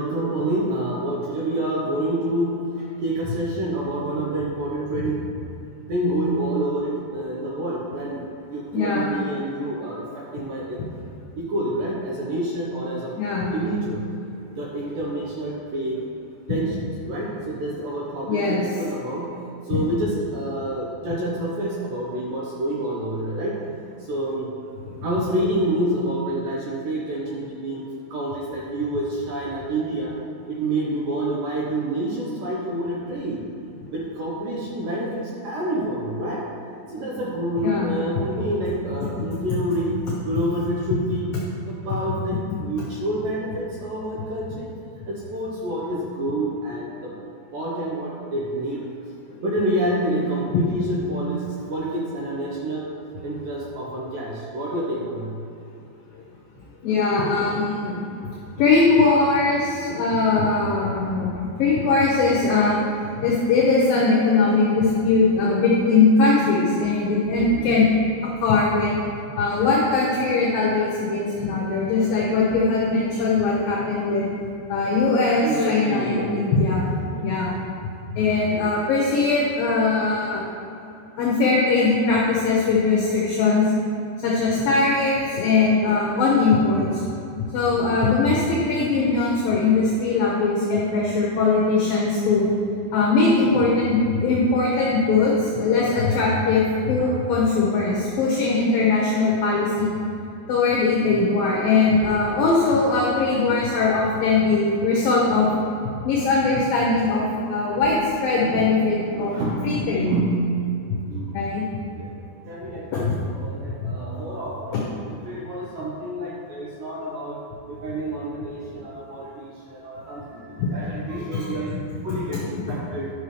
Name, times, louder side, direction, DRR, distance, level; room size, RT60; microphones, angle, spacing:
voice 1, 0.0-5.3 5.9-8.2 8.5-10.8 11.3-13.1 13.5-14.1 14.6-16.0 16.5-19.4 19.6-23.6 24.1-24.5 25.0-27.8 28.1-30.1 30.5-33.4 33.9-36.5 36.9-40.0 40.3-41.4 41.7-44.7 45.1-47.1 47.5-48.8 49.4-52.9 53.2-55.4 67.3-67.8 69.3-69.4 75.4-76.3 77.1-77.3 84.5-84.8 93.4-94.1 94.9-95.2 95.8-95.9 97.0-97.3 101.0-101.2 108.4-108.8 109.1-110.6 111.1-111.4 112.0-112.1 112.4-114.8 115.1-117.4 117.7-123.1, right 1 dB, 80° right, -5 dB, 2.0 m, -28 dB
voice 2, 8.7-9.1 13.2-13.5 18.3-18.6 19.7-19.8 24.9-25.0 37.6-37.9 39.3-39.4 56.8-62.8 63.2-67.9 68.4-69.0 69.4-74.3 74.7-76.9 77.2-77.6 78.1-80.4 81.2-83.7 84.2-87.0 87.5-92.5 92.9-99.9 100.5-105.5 106.0-107.2 107.5-109.3 109.6-110.1 111.3-111.6 112.9-113.2 113.8-113.9 120.6-120.7 122.7-122.8, left 3 dB, 70° left, -5 dB, 2.3 m, -20 dB
10.5 x 6.6 x 3.2 m, 2.8 s
omnidirectional pair, 5.1 m